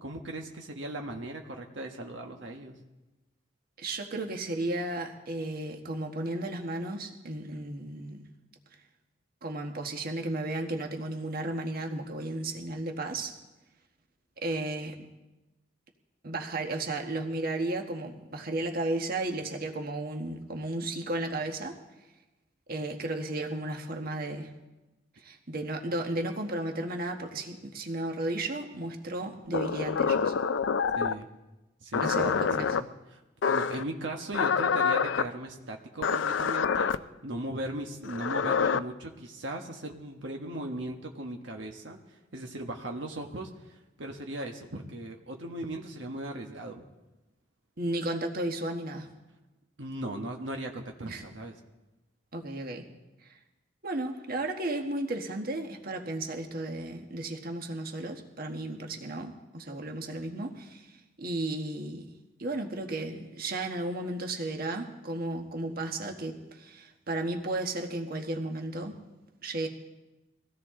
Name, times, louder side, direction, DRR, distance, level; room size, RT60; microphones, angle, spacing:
voice 1, 0.0-2.8 30.9-31.3 31.8-32.4 32.8-33.2 33.5-36.9 37.2-46.8 49.8-51.6, right 1 dB, 75° right, 2 dB, 1.3 m, -38 dB
voice 2, 3.8-8.2 9.4-13.3 14.4-15.0 16.2-21.8 22.7-24.5 25.2-30.3 32.0-32.8 47.8-49.1 51.0-51.2 52.3-52.8 53.2-53.3 53.8-60.9 61.2-62.1 62.4-68.9 69.4-69.7, right 2 dB, 50° right, 3 dB, 1.5 m, -34 dB
sound 1, 29.5-31.2 31.9-32.8 33.4-33.8 34.3-35.3 36.0-37.0 38.0-38.8, left 6 dB, 80° left, 0.5 m, -27 dB
23.0 x 16.5 x 3.8 m, 1.1 s
head